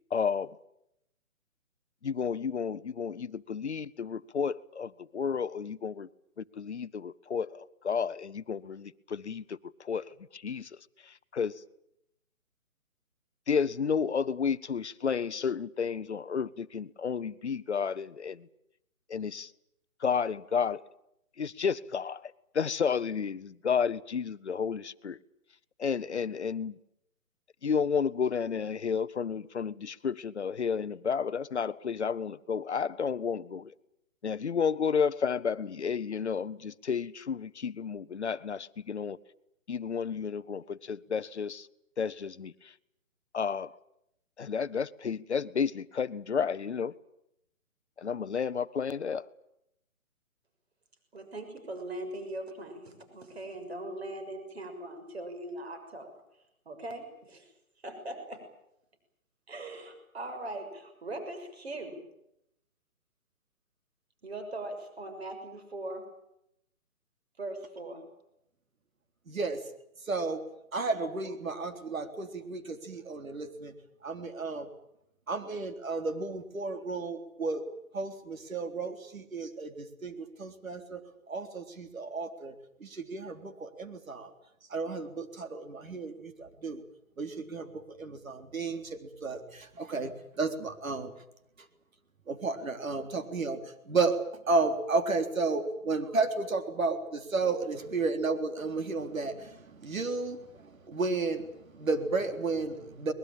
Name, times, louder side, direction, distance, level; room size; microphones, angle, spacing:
voice 1, 0.1-0.6 2.0-6.1 6.4-11.6 13.5-18.5 19.1-19.5 20.0-20.8 21.4-25.2 25.8-26.8 27.6-33.7 34.2-39.2 39.7-41.7 42.0-42.7 43.3-43.8 44.4-46.9 48.0-49.3, left 6 dB, 55° left, 0.9 m, -32 dB
voice 2, 51.1-58.5 59.5-62.0 64.2-66.1 67.4-68.0, right 1 dB, 45° right, 6.7 m, -40 dB
voice 3, 69.3-69.6 70.0-70.4 70.7-73.7 74.0-74.7 75.3-77.6 77.9-81.0 81.3-82.5 82.8-84.3 84.7-86.8 87.2-91.1 92.3-94.2 94.5-103.1, right 3 dB, 70° right, 3.9 m, -33 dB
24.0 x 21.0 x 9.0 m
hypercardioid pair, 180°, 42 cm